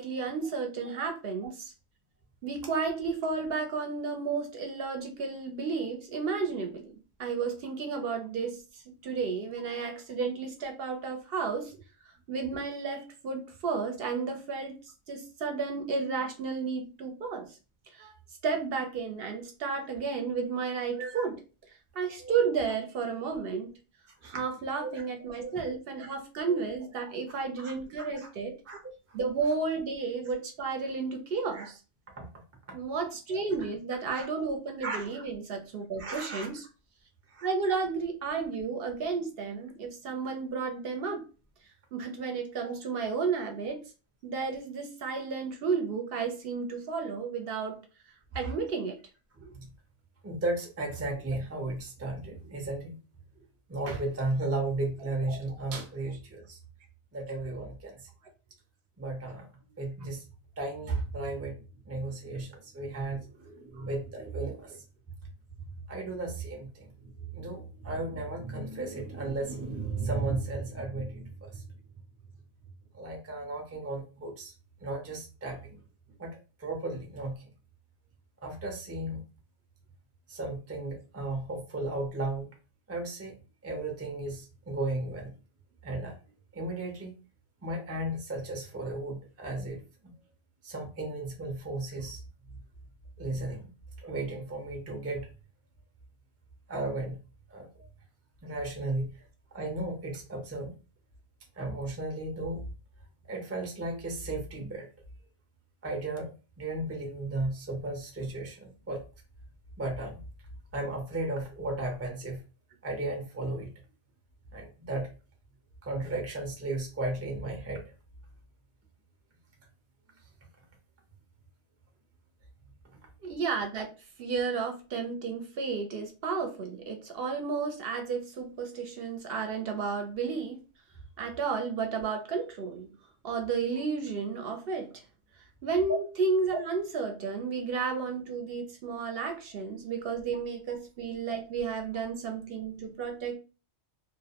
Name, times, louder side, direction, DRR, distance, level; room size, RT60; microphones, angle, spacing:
voice 1, 0.0-1.5 2.4-6.9 7.2-8.6 9.0-11.7 12.3-14.8 15.1-17.5 17.9-18.1 18.4-21.3 22.0-23.7 24.2-28.5 29.1-31.8 32.7-36.6 37.4-41.2 41.9-43.8 44.2-47.8 48.3-49.0 123.2-123.9 124.2-130.6 131.2-132.9 133.2-134.9 135.6-143.4, right 5 dB, 65° right, 3 dB, 0.7 m, -32 dB
voice 2, 20.9-21.2 22.4-22.5 24.2-24.4 24.8-25.0 25.4-25.7 27.0-27.1 27.6-27.7 28.0-28.3 28.7-28.8 31.5-31.7 32.2-32.3 34.1-34.3 34.8-35.2 36.0-36.5 37.3-37.5 42.6-42.8 48.4-48.5 49.4-49.7 50.2-53.0 53.7-56.6 57.1-58.0 59.0-59.5 59.8-60.2 60.6-61.5 61.9-64.8 65.9-71.7 72.9-74.5 74.8-75.8 76.2-77.4 78.4-79.2 80.3-82.5 82.9-83.3 83.6-85.3 85.8-86.2 86.5-87.1 87.6-89.8 90.6-92.2 93.2-93.6 94.0-95.3 96.7-97.2 97.5-97.7 98.4-99.1 99.5-100.7 101.6-102.6 103.3-104.9 105.8-106.3 106.6-109.0 109.8-110.2 110.7-112.4 112.8-113.7 114.5-115.1 115.8-117.8, right 2 dB, 20° right, 2 dB, 0.4 m, -35 dB
2.3 x 2.1 x 2.7 m, 0.33 s
omnidirectional pair, 1.2 m